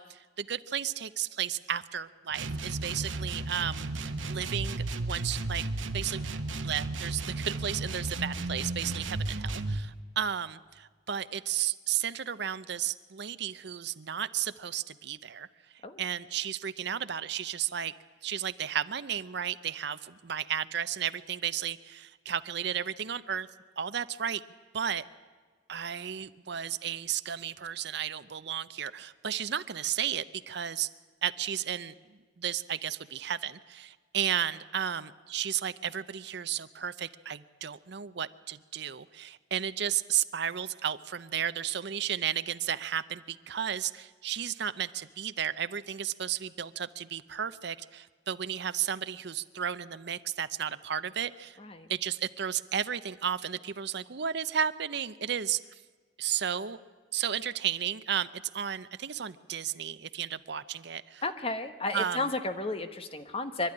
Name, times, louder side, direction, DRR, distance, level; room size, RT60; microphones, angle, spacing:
voice 1, 0.0-5.6 5.9-6.2 6.6-15.5 16.0-17.9 18.2-23.5 23.8-24.4 24.7-25.0 25.7-30.9 31.2-51.6 51.9-55.6 56.2-56.8 57.1-61.2 61.9-62.3, right 9 dB, 60° right, 13 dB, 0.7 m, -33 dB
sound 1, 2.3-9.8, right 2 dB, 80° right, 1.2 m, -34 dB
voice 2, 61.2-63.7, left 2 dB, 30° left, 8 dB, 1.1 m, -33 dB
24.5 x 12.0 x 9.8 m, 1.4 s
head